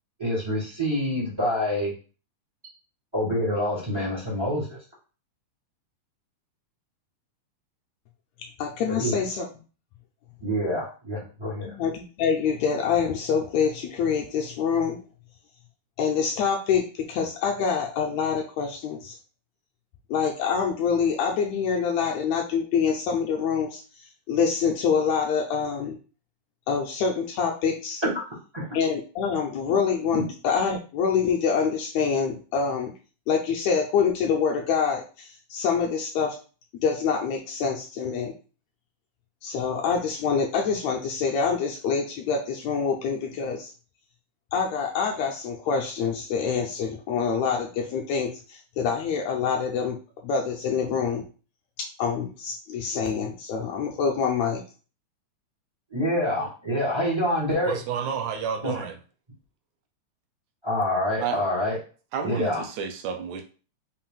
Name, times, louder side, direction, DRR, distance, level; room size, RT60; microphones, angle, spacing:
voice 1, 0.2-1.9 3.1-4.8 8.9-9.1 10.4-11.7 28.0-28.1 28.5-28.7 30.1-30.3 55.9-57.7 58.6-58.8 60.6-61.8 62.2-62.6, left 1 dB, 50° right, -5 dB, 0.3 m, -26 dB
voice 2, 8.6-9.5 11.6-15.0 16.0-19.1 20.1-23.8 24.3-26.0 26.7-28.0 28.7-32.9 33.3-36.3 36.8-38.3 39.4-43.7 44.5-50.0 50.2-51.2 51.8-54.6, left 6 dB, 80° left, 1 dB, 1.6 m, -26 dB
voice 3, 57.7-59.0 61.2-61.4 62.1-63.4, right 7 dB, 80° right, 5 dB, 2.0 m, -30 dB
5.6 x 2.5 x 3.6 m, 0.37 s
omnidirectional pair, 3.6 m